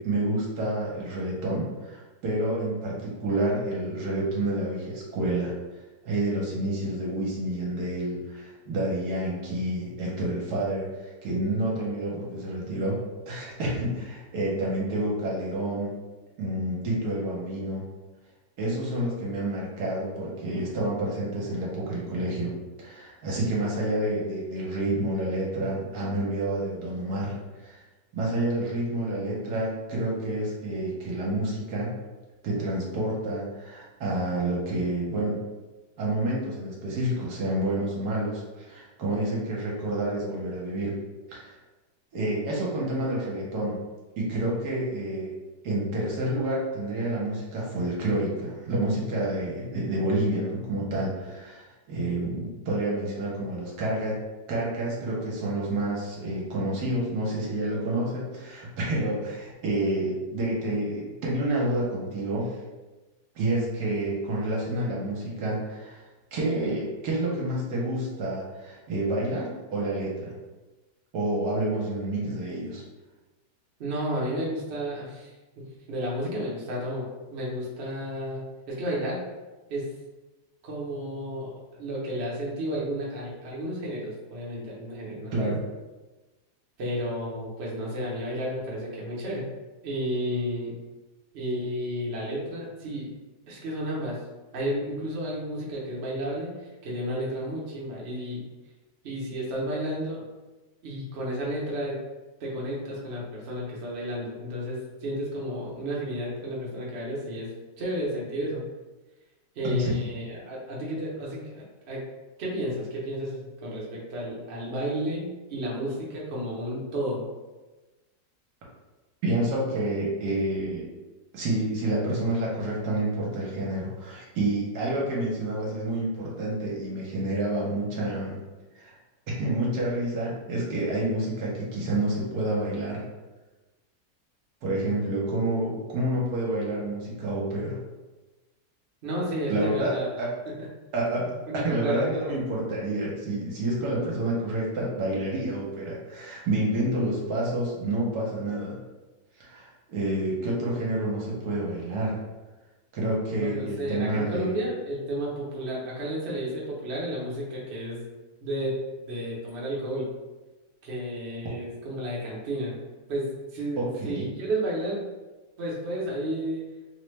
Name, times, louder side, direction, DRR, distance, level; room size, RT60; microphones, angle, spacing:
voice 1, 0.0-5.5 6.0-13.0 13.3-15.9 16.4-17.8 18.6-22.5 22.8-27.8 28.1-31.9 32.4-35.4 36.0-41.0 41.3-41.6 42.1-43.8 44.2-45.3 45.6-54.2 54.5-62.6 63.3-66.0 66.3-70.4 71.1-72.8 85.3-85.6 109.6-110.0 119.2-120.9 121.3-128.4 128.7-128.9 129.4-133.0 134.6-137.8 139.5-140.3 140.9-148.8 149.4-152.2 152.9-154.6 163.8-164.2, right 1 dB, 75° right, -4 dB, 1.2 m, -29 dB
voice 2, 73.8-79.2 79.7-79.9 80.6-85.5 86.8-89.5 89.8-90.8 91.3-93.1 93.5-94.2 94.5-96.5 96.8-98.5 99.0-100.2 100.8-102.0 102.4-107.5 107.8-108.6 109.5-112.0 112.4-117.3 139.0-140.1 141.1-141.2 141.5-142.3 153.4-158.0 158.4-158.8 159.1-160.1 160.8-162.8 163.1-165.0 165.6-166.6, equal, 50° right, -4 dB, 0.8 m, -32 dB
3.1 x 2.1 x 3.1 m, 1.2 s
omnidirectional pair, 1.8 m